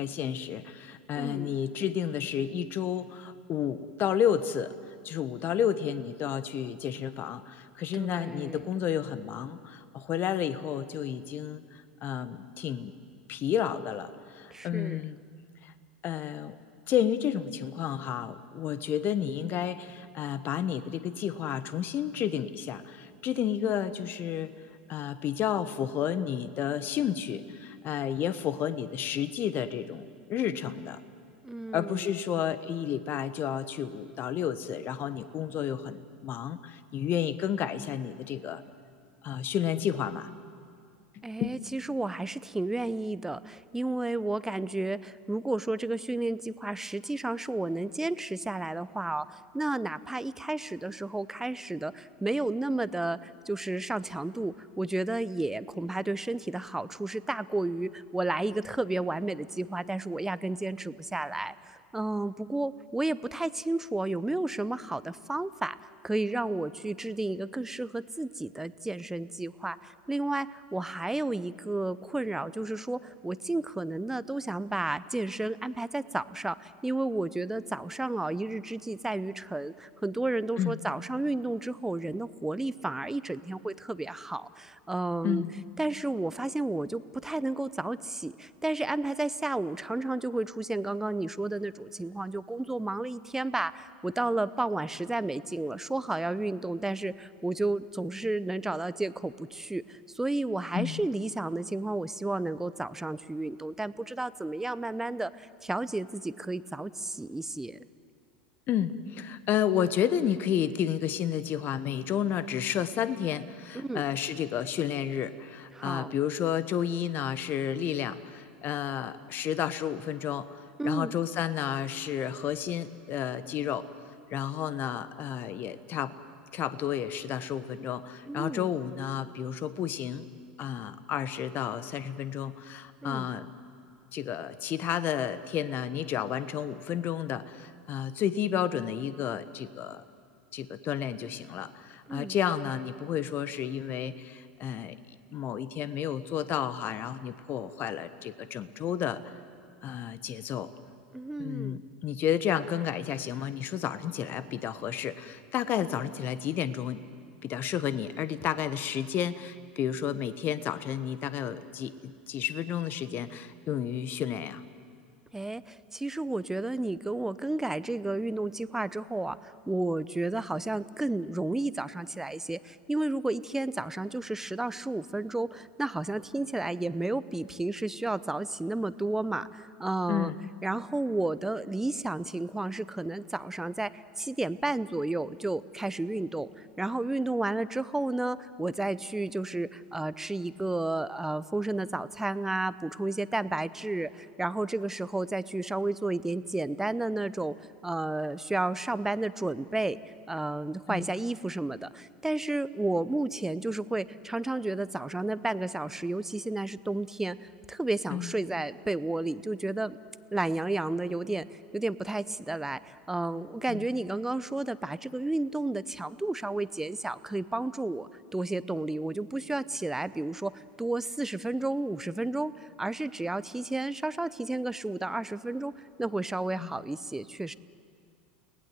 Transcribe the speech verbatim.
现实。呃，嗯。你制定的是一周五到六次，就是五到六天你都要去健身房。可是呢，你的对。工作又很忙，回来了以后就已经，呃，挺疲劳的了。是。嗯，呃，鉴于这种情况哈，我觉得你应该，呃，把你的这个计划重新制定一下，制定一个就是，呃，比较符合你的兴趣，呃，也符合你的实际的这种日程的。而不是嗯。说一礼拜就要去五到六次，然后你工作又很忙，你愿意更改一下你的这个，呃，训练计划吗？哎，其实我还是挺愿意的。因为我感觉如果说这个训练计划实际上是我能坚持下来的话哦，那哪怕一开始的时候开始得没有那么地就是上强度，我觉得也恐怕对身体的好处是大过于我来一个特别完美的计划，但是我压根坚持不下来。嗯，不过我也不太清楚哦，有没有什么好的方法可以让我去制定一个更适合自己的健身计划。另外我还有一个困扰，就是说我尽可能地都想把健身安排在早上，因为我觉得早上啊，一日之计在于晨，很多人都说早嗯。上运动之后，人的活力反而一整天会特别好。嗯，嗯。但是我发现我就不太能够早起，但是安排在下午常常就会出现刚刚你说的那种情况，就工作忙了一天吧，我到了傍晚实在没劲了，说好要运动，但是我就总是能找到借口不去。所以我还是理嗯。想的情况，我希望能够早上去运动，但不知道怎么样慢慢地调节自己可以早起一些。嗯，呃，我觉得你可以定一个新的计划，每周呢只设三天，嗯。呃，是这个训练日。呃，比好。如说周一呢是力量，呃，十到十五分钟，然后嗯。周三呢是核心，呃，肌肉，然后呢，呃，也差不差不多也十到十五分钟。然后周嗯。五呢，比如说步行，啊，二十到三十分钟。嗯。呃，这个其他的天呢，你只要完成五分钟的，呃，最低标准的一个这个这个锻炼就行了。呃，这嗯。样呢，你不会说是因为，呃，某一天没有做到哈，然后你破坏了这个整周的，呃，节奏。嗯。嗯，你觉得这样更改一下行吗？你说早上起来比较合适，大概早上起来几点钟比较适合你？而且大概的时间，比如说每天早晨你大概有几几十分钟的时间用于训练呀？诶，其实我觉得你跟我更改这个运动计划之后啊，我觉得好像更容易早上起来一些。因为如果一天早上就是十到十五分钟，那好像听起来也没有比平时需要早起那么多嘛。嗯，嗯。然后我的理想情况是可能早上在七点半左右就开始运动，然后运动完了之后呢，我再去就是，呃，吃一个，呃，丰盛的早餐啊，补充一些蛋白质，然后这个时候再去稍微做一点简单的那种，呃，需要上班的准备，呃，换一下衣服什么的。但是我目前就是会常常觉得早上那半个小时，尤其现在是冬天，特别想睡嗯。在被窝里，就觉得懒洋洋的，有点有点不太起得来。嗯，我感觉你刚刚说的把这个运动的强度稍微减小，可以帮助我多些动力，我就不需要起来，比如说多四十分钟、五十分钟，而是只要提前稍稍提前个十五到二十分钟，那会稍微好一些，确实。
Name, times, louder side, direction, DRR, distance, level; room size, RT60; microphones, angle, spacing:
voice 1, 0.0-4.7 5.0-12.9 13.3-15.2 15.6-15.7 16.0-16.6 16.9-24.5 24.9-31.0 31.7-38.6 39.2-40.3 41.1-41.5 80.6-80.8 85.2-85.5 100.7-101.0 108.7-123.9 124.3-126.1 126.5-130.3 130.6-133.5 134.1-140.0 140.5-144.9 145.3-149.3 149.8-150.7 151.4-157.0 157.4-164.6 180.1-180.4 200.9-201.1 208.1-208.3 213.7-213.9 226.6-226.7, left 9 dB, 40° left, 14 dB, 1.2 m, -31 dB
voice 2, 1.2-1.6 7.9-8.6 14.5-15.0 31.4-32.1 41.2-65.8 66.0-85.4 85.8-107.8 113.7-114.0 115.7-116.1 120.8-121.1 128.3-128.7 133.0-133.3 142.1-142.4 151.1-151.8 165.3-180.3 180.6-197.5 197.8-210.0 210.3-225.7 226.0-227.5, right 2 dB, 5° right, 16 dB, 0.7 m, -32 dB
30.0 x 19.0 x 7.8 m, 2.2 s
figure-of-eight pair, 85°, 5 cm